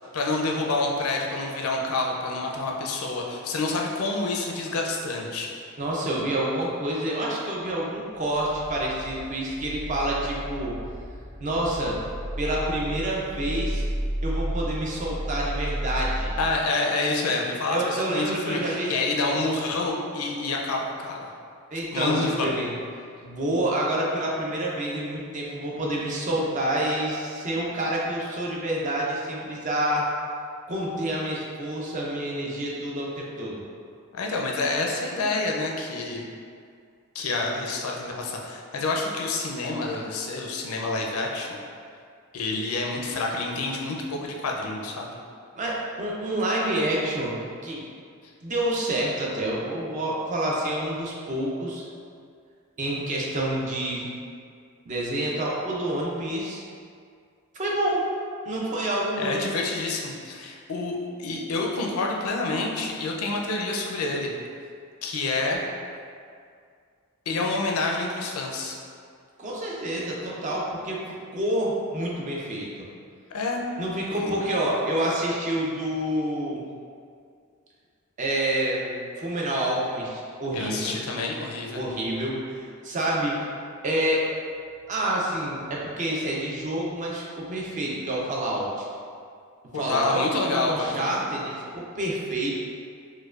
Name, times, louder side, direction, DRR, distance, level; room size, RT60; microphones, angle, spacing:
voice 1, 0.1-5.5 16.4-21.3 21.9-22.6 34.1-36.2 37.1-41.6 42.3-45.1 59.2-64.3 65.0-65.6 67.3-68.8 73.3-73.6 74.2-74.3 80.5-81.8 89.7-91.1, left 3 dB, 85° left, 0 dB, 0.5 m, -28 dB
voice 2, 5.8-10.8 11.4-12.0 12.4-13.9 14.2-16.4 17.7-18.9 19.2-19.6 21.7-22.7 23.2-30.1 30.7-33.6 45.6-47.8 48.4-51.9 52.8-54.1 54.9-56.6 57.5-58.0 58.4-59.5 69.4-72.9 73.8-76.6 78.2-80.9 81.7-83.5 83.8-84.2 84.9-88.9 89.7-92.6, right 1 dB, 35° right, -4 dB, 0.5 m, -28 dB
sound 1, 8.2-16.6, equal, 90° right, 1.1 m, -32 dB
4.5 x 2.2 x 2.3 m, 2.2 s
head